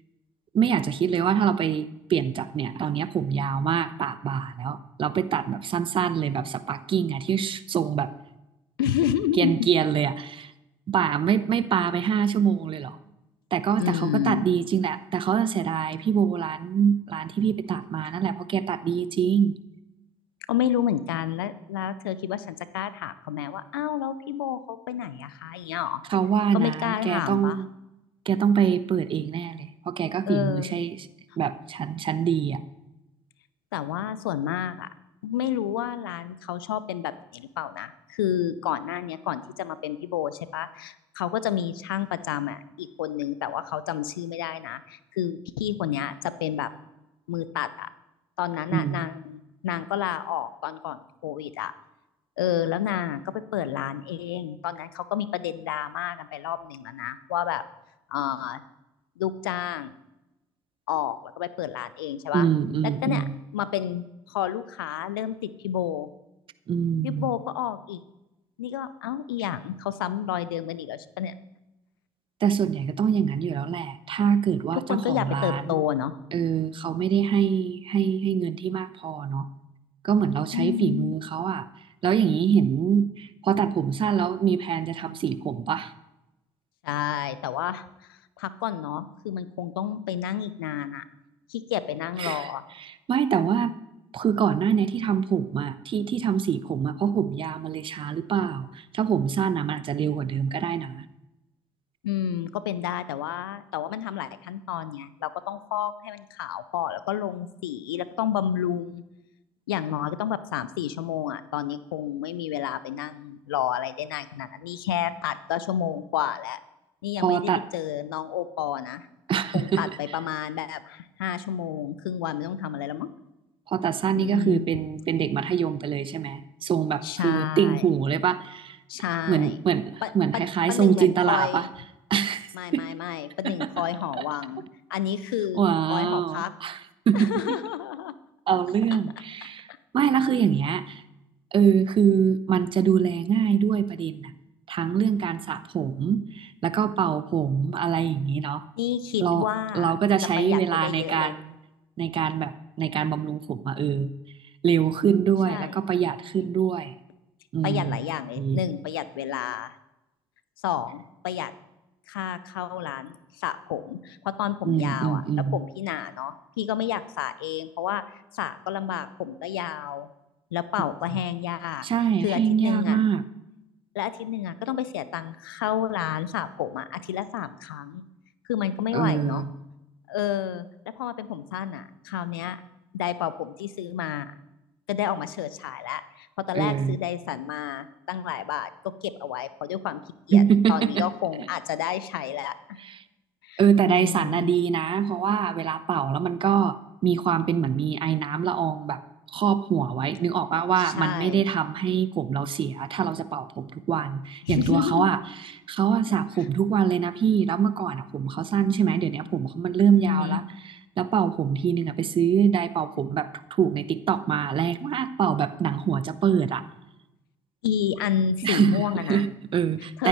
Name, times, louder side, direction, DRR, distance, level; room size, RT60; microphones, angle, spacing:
voice 1, 0.5-8.1 9.3-10.5 10.9-13.0 13.5-19.6 26.1-27.6 28.3-30.9 31.4-32.6 48.7-49.0 62.3-63.4 66.7-67.4 72.4-75.8 76.3-79.5 80.0-81.7 82.0-85.9 92.2-92.5 92.8-93.7 94.1-101.1 117.2-117.6 119.3-120.0 123.7-128.8 129.3-131.7 132.1-132.9 133.4-133.7 134.2-134.3 135.5-136.8 137.1-137.6 138.5-139.7 139.9-141.0 141.5-144.3 144.7-148.6 149.2-149.5 149.7-151.5 152.0-154.1 154.6-156.9 157.5-158.0 158.4-158.6 164.6-165.6 171.1-171.2 171.8-173.2 178.9-179.5 186.5-187.0 190.3-191.1 192.8-193.0 193.6-199.0 199.3-205.2 205.7-210.4 211.0-216.6 218.4-220.1, right 8 dB, 45° right, 14 dB, 0.9 m, -24 dB
voice 2, 8.8-9.5 13.8-14.5 20.5-26.0 26.5-27.6 30.3-30.9 33.7-34.9 35.2-46.7 47.3-47.9 48.4-51.7 52.4-57.6 58.1-58.6 59.2-59.9 60.9-62.5 63.0-63.2 63.5-66.1 67.0-68.0 68.6-71.3 74.9-76.2 80.5-81.1 86.8-87.9 88.4-91.0 91.5-92.6 102.0-109.0 109.7-116.6 117.0-119.1 119.5-123.1 124.1-124.7 127.0-127.8 128.9-129.6 130.0-131.7 132.5-134.6 134.9-135.6 135.9-136.5 137.1-138.2 148.8-149.9 150.4-151.3 155.5-155.7 157.6-159.8 160.6-161.5 162.1-165.2 165.5-170.1 170.5-171.9 172.2-173.0 173.9-178.0 178.5-179.4 180.1-180.7 181.0-182.6 182.9-184.3 184.9-190.0 190.3-190.4 190.7-192.8 193.4-194.5 200.8-201.4 204.4-205.1 210.1-210.4 217.6-219.3 220.0-220.1, left 11 dB, 80° left, 17 dB, 0.6 m, -30 dB
24.0 x 9.1 x 3.1 m, 0.92 s
figure-of-eight pair, 50°, 12 cm